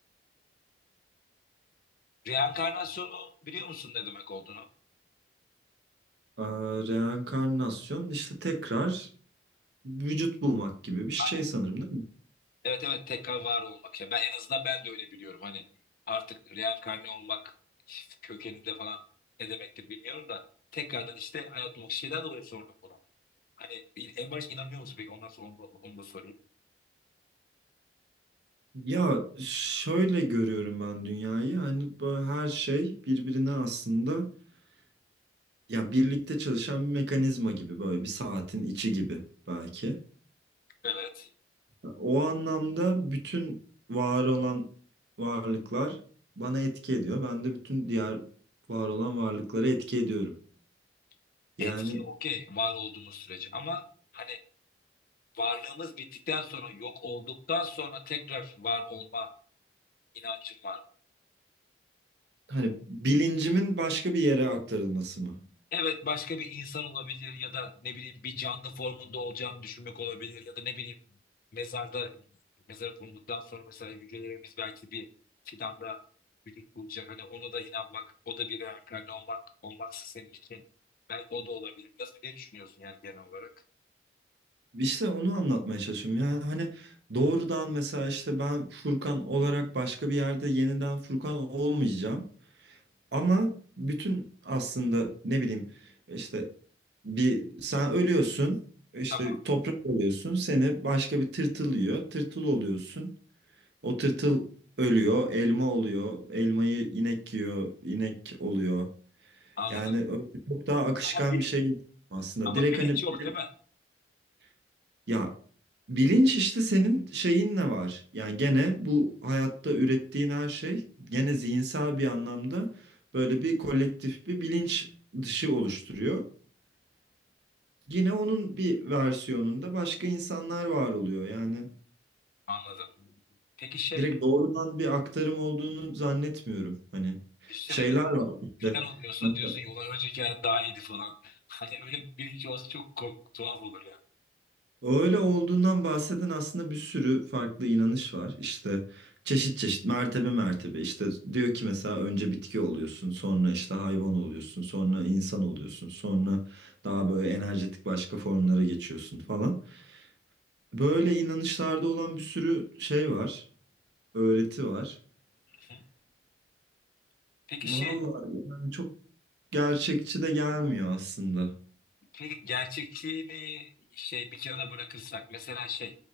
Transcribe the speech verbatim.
Reenkarnasyonu biliyor musun ne demek olduğunu? Ee, Reenkarnasyon işte tekrar vücut bulmak gibi bir şey sanırım, değil mi? Evet, evet, tekrar var olmak. Ya ben en azından ben de öyle biliyorum. Hani artık reenkarne olmak kökeninde falan ne demektir bilmiyorum da tekrardan işte hayat olmak şeyler dolayı sordum bunu. Hani en başta inanıyor musun peki? Ondan sonra onu, da- onu da sorayım. Ya şöyle görüyorum ben dünyayı. Hani böyle her şey birbirine aslında ya birlikte çalışan bir mekanizma gibi, böyle bir saatin içi gibi belki. Evet. O anlamda bütün var olan varlıklar bana etki ediyor. Ben de bütün diğer var olan varlıklara etki ediyorum. Etki Yani okey var olduğumuz sürece ama hani varlığımız bittikten sonra yok olduktan sonra tekrar var olma inancım var. hani bilincimin başka bir yere aktarılması mı? Evet, başka bir insan olabilir ya da ne bileyim bir canlı formunda olacağını düşünmek olabilir ya da ne bileyim mezarda mezara konulduktan sonra mesela hücrelerimiz belki bir fidanda vücut bulacak. Hani ona da inanmak, o da bir reenkarne olmak olmazsa senin için belki o da olabilir. Nasıl ne düşünüyorsun yani genel olarak? İşte onu anlatmaya çalışıyorum. Yani hani doğrudan mesela işte ben Furkan olarak başka bir yerde yeniden Furkan olmayacağım. Ama bütün aslında ne bileyim işte bir sen ölüyorsun, işte Tamam. toprak oluyorsun, seni başka bir tırtıl yiyor, tırtıl oluyorsun. O tırtıl ölüyor, elma oluyor, elmayı inek yiyor, inek oluyor. Yani Anladım. çok daha Ama, akışkan bir bil- şey aslında. ama Direkt bilinç hani yok değil mi? ya bilinç işte senin şeyin ne var? Yani gene bu hayatta ürettiğin her şey gene zihinsel bir anlamda böyle bir kolektif bir bilinç dışı oluşturuyor. Yine onun bir versiyonunda başka insanlar var oluyor. Yani Anladım. Peki şey, direkt doğrudan bir aktarım olduğunu zannetmiyorum. Hani şeyler düşünsene var işte. final oluyorsa diyorsun yollar önceki hayat daha iyiydi falan. Hani öyle bir bilinç olsa çok kork- tuhaf olur ya. Öyle olduğundan bahseden aslında bir sürü farklı inanış var. İşte çeşit çeşit mertebe mertebe işte diyor ki mesela önce bitki oluyorsun, sonra işte hayvan oluyorsun, sonra insan oluyorsun, sonra daha böyle enerjetik başka formlara geçiyorsun falan. Böyle inanışlarda olan bir sürü şey var, öğreti var. Peki şey, Vallahi yani çok gerçekçi de gelmiyor aslında. peki gerçekliğini şey bir kenara bırakırsak mesela şey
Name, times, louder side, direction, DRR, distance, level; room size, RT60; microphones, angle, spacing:
voice 1, 2.2-4.7 11.2-11.3 12.6-15.6 16.1-17.5 17.9-19.0 19.4-20.4 20.7-22.6 23.6-26.3 40.8-41.3 51.6-53.8 54.1-54.4 55.3-59.3 60.1-60.8 65.7-70.9 71.5-72.2 72.7-75.1 75.5-76.0 76.7-80.6 81.1-83.5 99.1-99.4 109.6-109.9 111.0-111.5 112.4-113.5 132.5-133.1 133.6-134.1 137.5-137.9 138.6-144.0 165.6-165.8 167.5-168.0 172.1-175.9, left 5 dB, 55° left, 7 dB, 0.5 m, -36 dB
voice 2, 6.4-9.1 9.8-12.1 28.7-34.3 35.7-40.0 41.8-43.6 43.9-44.7 45.2-46.0 46.4-48.3 48.7-50.3 51.6-52.0 62.5-65.4 84.7-92.2 92.6-92.8 93.1-95.7 96.1-96.5 97.0-98.6 98.9-103.1 103.8-104.4 104.8-108.9 109.7-111.7 112.1-113.0 115.1-115.3 115.9-122.7 123.1-124.9 125.1-126.3 127.9-131.7 134.0-138.7 139.2-139.5 144.8-160.1 160.7-163.4 164.1-165.0 167.6-168.9 169.5-171.5, right 1 dB, 75° right, 5 dB, 0.8 m, -29 dB
5.1 x 3.1 x 2.8 m, 0.43 s
head